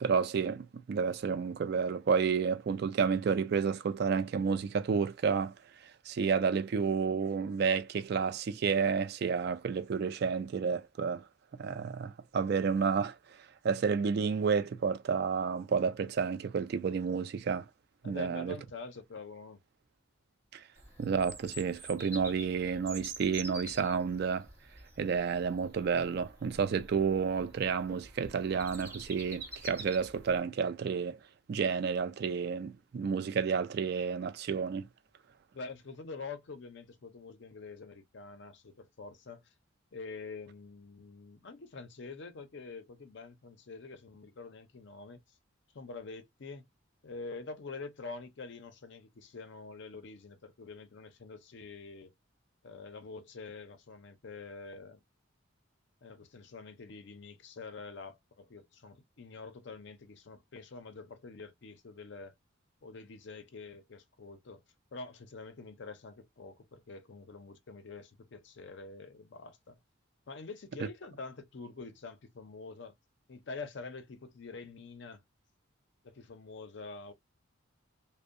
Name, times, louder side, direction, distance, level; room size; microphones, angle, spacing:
voice 1, 0.0-5.5 6.1-11.2 11.6-13.1 13.6-17.7 18.0-18.6 20.5-20.6 21.0-24.5 25.0-31.2 31.5-34.9, right 6 dB, 50° right, 0.3 m, -30 dB
voice 2, 18.0-19.6 35.5-39.5 39.9-45.2 45.7-46.6 47.0-52.1 52.6-55.0 56.0-62.3 62.8-64.6 64.9-69.8 70.3-72.9 73.3-75.2 76.0-77.1, left 4 dB, 60° left, 0.5 m, -46 dB
Bird vocalization bird call bird song, 20.8-30.4, right 2 dB, 15° right, 1.3 m, -47 dB
2.6 x 2.0 x 2.5 m
head